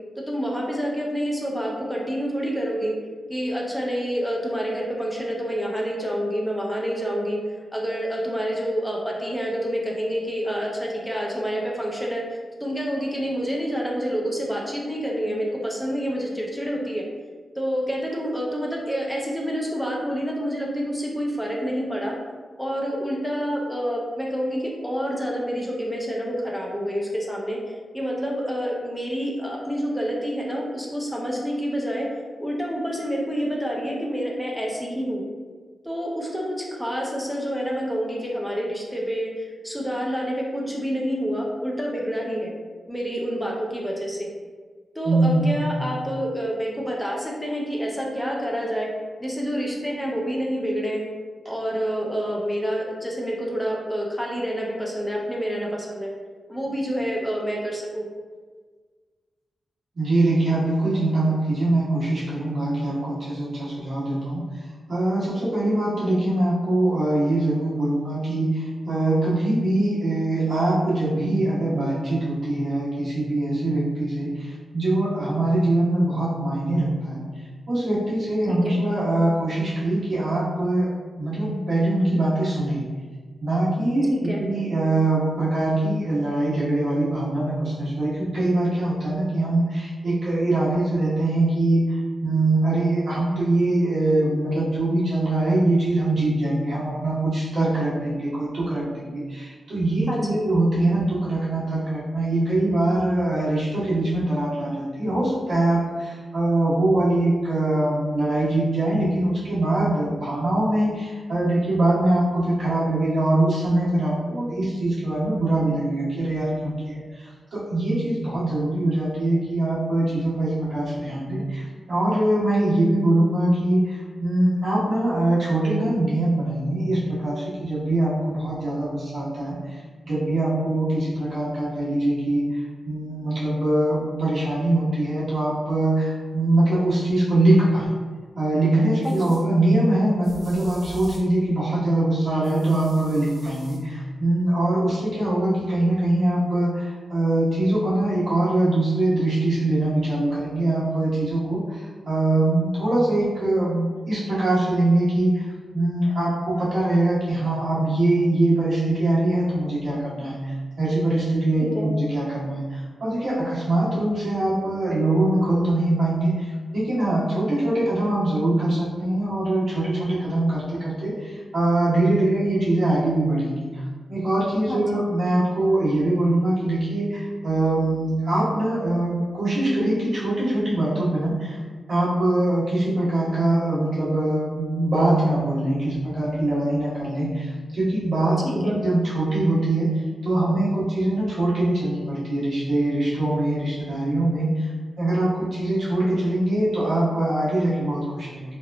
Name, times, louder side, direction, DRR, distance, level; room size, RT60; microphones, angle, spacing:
voice 1, 0.2-3.0 3.3-7.4 7.7-17.0 17.6-22.2 22.6-32.1 32.4-35.2 35.8-42.5 42.9-44.3 45.0-48.9 49.2-51.0 51.5-56.1 56.5-58.1 78.5-78.8 84.1-84.4 100.1-100.4 139.0-139.4 161.6-161.9 174.7-175.0 188.4-188.8, equal, ahead, -3 dB, 0.5 m, -28 dB
voice 2, 45.0-45.8 59.9-64.6 64.9-77.2 77.7-80.9 81.2-82.8 83.4-137.9 138.4-181.6 181.9-189.9 190.2-194.7 195.0-198.6, right 1 dB, 60° right, -9 dB, 1.1 m, -23 dB
sound 1, 137.8-137.9 139.0-139.4 140.2-141.3 142.4-143.8, equal, 20° right, 1.3 m, -44 dB
3.5 x 2.4 x 2.2 m, 1.5 s
wide cardioid pair, 145°, 0 cm